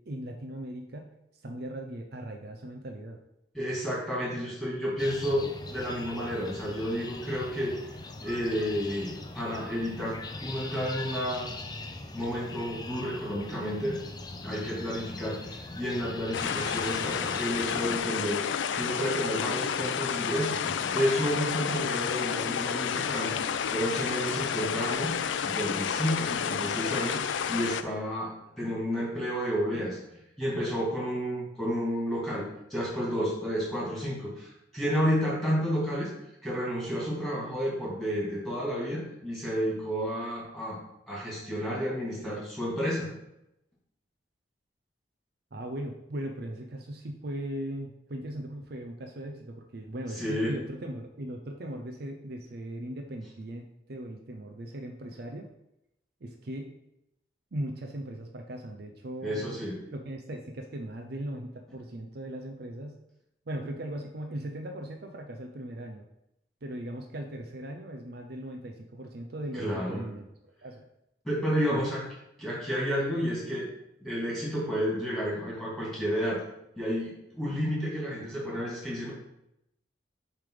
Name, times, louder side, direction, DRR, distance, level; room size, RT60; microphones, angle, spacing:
voice 1, 0.1-1.1 1.4-3.2 45.5-55.5 56.2-56.7 57.5-59.5 59.9-63.0 63.5-66.0 66.6-70.3 70.6-70.9 71.7-71.8, right 1 dB, 60° right, 3 dB, 0.6 m, -38 dB
voice 2, 3.5-7.9 8.2-11.5 12.1-14.0 14.4-23.4 23.7-28.3 28.6-30.0 30.4-32.4 32.7-36.1 36.4-40.8 41.1-43.1 50.1-50.5 59.2-59.7 69.5-70.1 71.2-72.0 72.4-73.6 74.0-76.4 76.8-79.1, equal, ahead, -6 dB, 2.7 m, -31 dB
Great Meadows birds, 5.0-18.0, left 2 dB, 20° left, 0.5 m, -41 dB
sound 1, 16.3-27.8, left 7 dB, 85° left, 0.4 m, -30 dB
7.3 x 3.4 x 4.9 m, 0.83 s
head